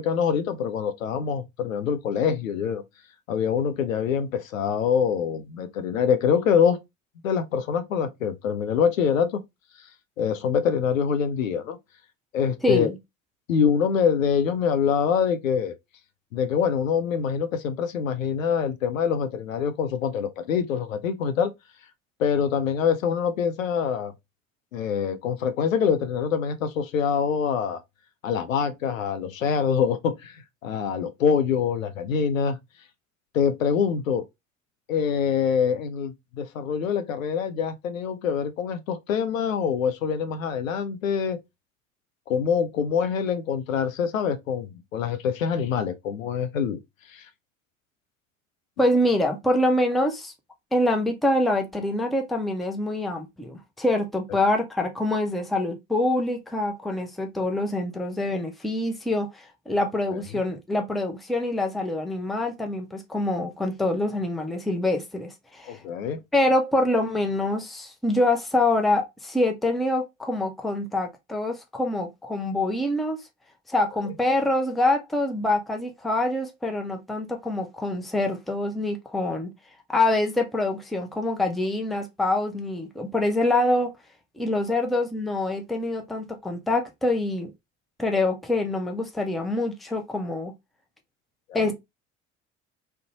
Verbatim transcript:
cercanos ahorita, pero cuando estábamos terminando el colegio, yo, había uno que ya había empezado veterinaria. Creo que dos de las personas con las que terminé el bachillerato eh, son veterinarios hoy en día, ¿no? Este, Sí, y uno me- de ellos me hablaba de que, de que, bueno, uno me imagino que siempre se imagina el tema de los veterinarios con, suponte, los perritos, los gaticos y tal, pero también a veces uno no piensa eh, con frecuencia que el veterinario también está asociado a, a las vacas, a los cerdos, a los pollos, las gallinas. Te pregunto, eh, en el desarrollo de la carrera, ¿ya has tenido que ver con estos temas o eso viene más adelante? ¿Cómo, cómo es el encontrarse, sabes, con, con las especies animales? ¿Cómo es el... pues mira, por lo menos el ámbito de la veterinaria también es muy amplio, ¿cierto? Puede abarcar como desde salud pública, con esto de todos los centros de beneficio, la Ok, producción, la producción y la salud animal, también pues como con todos los animales silvestres. ok, Pero por lo menos yo hasta ahora sí he tenido como contactos como con bovinos, o sea, con ok, perros, gatos, vacas y caballos, pero no tanto como con cerdos ni con aves de producción como gallinas, pavos, ni por ese lado. Y los cerdos no he tenido tanto contacto y creo que no me gustaría mucho como ya.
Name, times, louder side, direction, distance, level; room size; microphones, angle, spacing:
voice 1, 0.0-2.8 3.3-6.8 7.2-9.4 10.2-11.8 12.3-12.9 13.5-15.7 16.3-21.5 22.2-24.1 24.7-27.8 28.2-32.6 33.3-34.2 34.9-41.4 42.3-46.8 47.1-47.3 60.1-60.2 65.7-66.2 91.5-91.7, left 7 dB, 80° left, 0.5 m, -25 dB
voice 2, 12.6-13.0 48.8-50.3 50.7-59.3 59.7-65.8 66.3-73.2 73.7-79.5 79.9-83.9 84.4-87.5 88.0-90.5 91.5-91.7, left 1 dB, ahead, 0.4 m, -25 dB
2.5 x 2.1 x 2.7 m
figure-of-eight pair, 60°, 40 cm